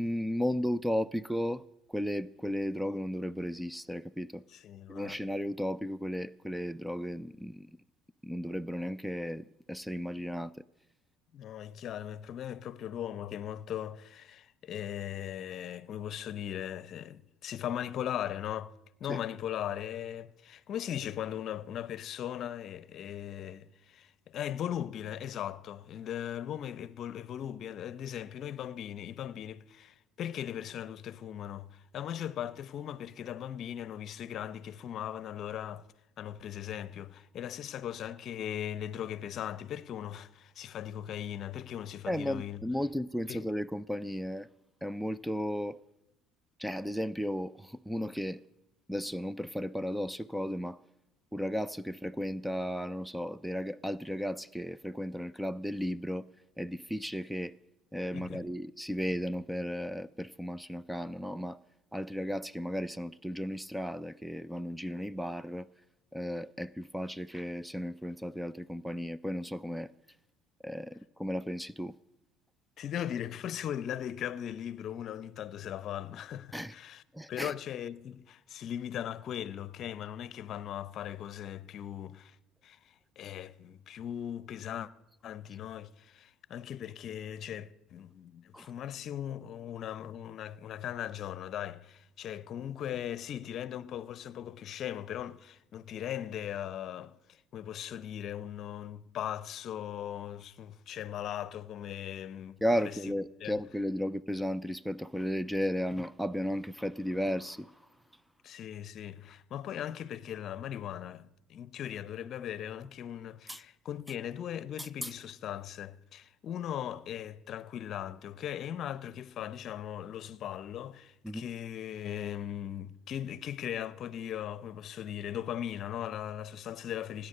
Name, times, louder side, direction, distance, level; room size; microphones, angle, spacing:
voice 1, 0.0-1.6 1.9-4.4 4.9-7.7 8.2-10.6 19.1-19.2 42.1-44.5 44.8-45.8 46.6-48.4 48.9-50.8 51.3-56.3 56.6-57.5 57.9-61.6 61.9-65.7 66.1-69.9 70.6-71.9 76.5-76.7 77.1-77.5 88.5-88.7 102.6-107.8 113.5-113.6 114.8-115.1 121.2-121.5, equal, 5° right, 0.4 m, -34 dB
voice 2, 4.5-5.2 11.3-18.7 19.0-35.9 36.2-42.6 43.3-43.5 58.1-58.4 72.8-77.0 77.3-82.4 82.6-84.9 85.2-103.1 103.4-103.6 108.4-127.3, left 10 dB, 55° left, 0.7 m, -39 dB
16.5 x 10.0 x 6.7 m
supercardioid pair, 80°, 0 cm